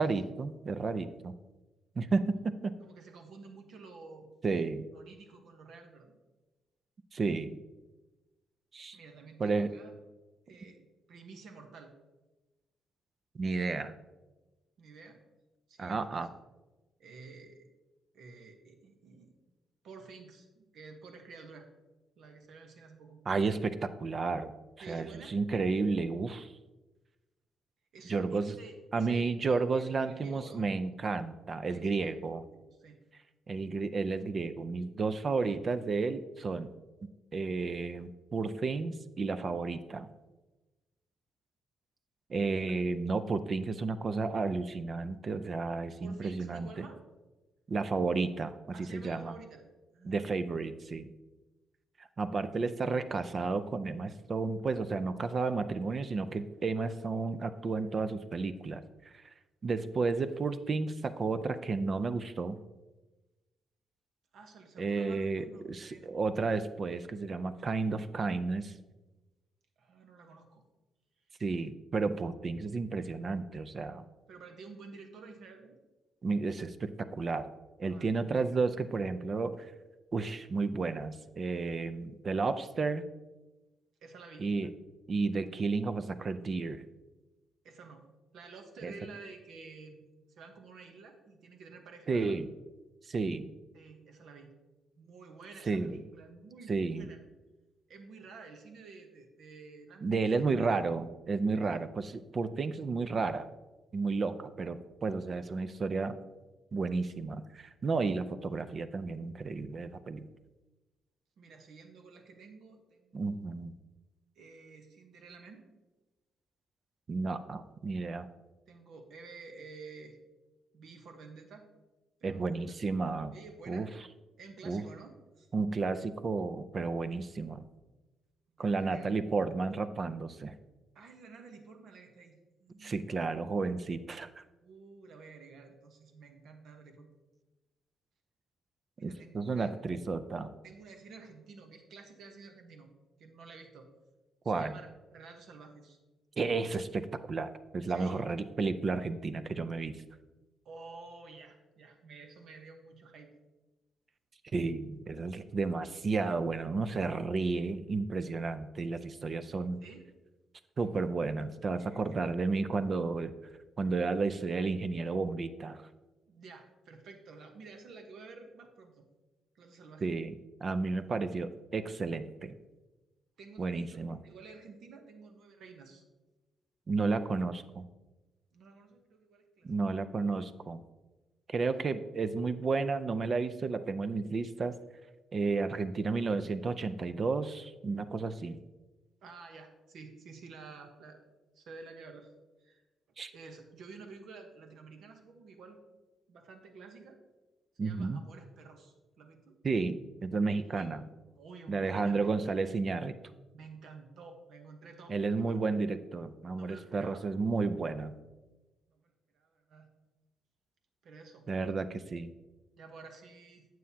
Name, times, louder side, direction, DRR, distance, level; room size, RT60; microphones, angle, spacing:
voice 1, 0.0-1.3 2.0-2.7 4.4-4.9 7.1-7.6 8.7-9.0 9.4-9.7 13.3-13.9 15.8-16.3 23.3-24.5 24.9-26.5 28.1-28.5 28.9-32.4 33.5-36.7 37.3-40.1 42.3-46.8 47.7-48.5 48.9-49.3 50.0-51.1 52.2-58.8 59.1-59.2 59.6-62.6 64.8-68.7 71.4-74.0 76.2-77.5 77.8-79.5 80.1-83.0 84.4-84.7 85.1-86.8 88.8-88.9 92.1-92.5 93.1-93.5 95.7-96.0 96.7-97.1 100.0-103.5 103.9-106.2 106.7-110.3 113.1-113.7 117.1-118.3 122.2-123.4 123.7-123.9 124.6-124.8 125.5-127.6 128.6-130.6 132.8-134.4 139.0-140.5 144.5-144.7 146.4-150.0 154.5-159.8 160.8-163.3 163.8-165.8 170.0-170.3 170.6-172.6 173.6-174.2 176.9-177.8 179.6-180.8 181.5-184.7 185.3-188.6 193.2-193.3 197.8-198.2 199.6-201.0 201.7-203.1 205.1-208.2 211.5-212.3, right 4 dB, 40° right, 11 dB, 0.5 m, -32 dB
voice 2, 2.8-4.3 4.9-6.2 8.9-10.0 10.5-11.9 14.8-15.2 15.7-16.3 17.0-17.7 18.1-19.3 19.8-21.7 22.2-23.2 24.8-25.4 27.9-30.6 31.6-32.2 32.5-33.0 42.6-42.7 46.0-47.0 48.7-49.6 49.9-50.4 64.3-66.1 69.8-70.6 74.3-75.8 77.9-78.2 84.0-84.5 87.6-88.1 88.3-92.4 93.7-94.5 95.0-97.3 97.9-100.9 101.6-101.8 111.4-113.4 114.3-115.7 118.7-120.2 120.7-121.7 122.2-122.7 123.3-123.9 124.4-125.5 128.5-129.1 130.9-133.1 134.6-137.1 139.0-139.7 140.6-142.9 143.2-143.9 144.4-146.0 147.9-148.2 150.6-153.3 159.8-160.0 161.8-162.2 166.3-169.0 169.5-170.1 173.4-174.0 174.2-176.0 178.5-179.7 189.2-191.3 191.5-192.3 192.6-192.8 193.3-195.8 196.3-197.2 197.8-199.6 200.5-201.0 201.4-202.3 203.5-205.6 206.6-207.2 208.9-209.9 211.0-211.5 212.8-213.6, right 4 dB, 70° right, 5 dB, 1.1 m, -51 dB
9.2 x 7.6 x 2.8 m, 1.1 s
cardioid pair, 120°, 0 cm